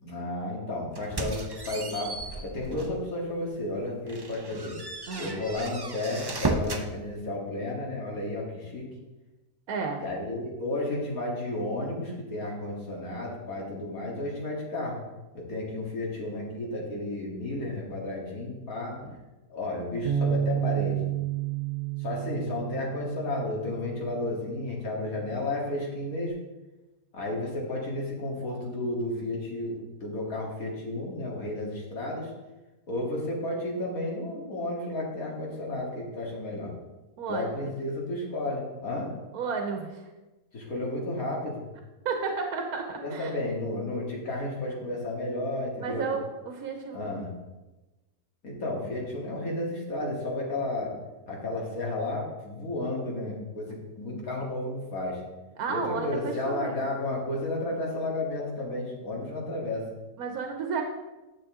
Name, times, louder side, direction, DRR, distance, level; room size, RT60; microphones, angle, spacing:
voice 1, 0.0-2.2 2.4-4.7 5.2-8.9 10.0-15.0 15.3-18.9 19.5-21.0 22.0-26.3 27.1-32.3 32.9-36.7 37.3-39.1 40.5-41.6 43.0-46.1 46.9-47.3 48.4-50.9 51.3-55.2 55.7-59.9, left 2 dB, 80° left, -2 dB, 2.4 m, -32 dB
sound 1, 1.0-3.0 3.5-3.6 4.1-6.9, right 2 dB, 35° right, 0.4 m, -34 dB
voice 2, 5.1-5.4 9.7-10.0 37.2-37.7 39.3-40.0 42.0-43.3 45.8-47.2 55.6-56.7 60.2-60.8, right 5 dB, 90° right, 3 dB, 1.3 m, -32 dB
Bass guitar, 20.1-24.5 25.1-26.3, right 9 dB, 65° right, 0.9 m, -32 dB
9.8 x 6.6 x 3.7 m, 1.1 s
omnidirectional pair, 1.5 m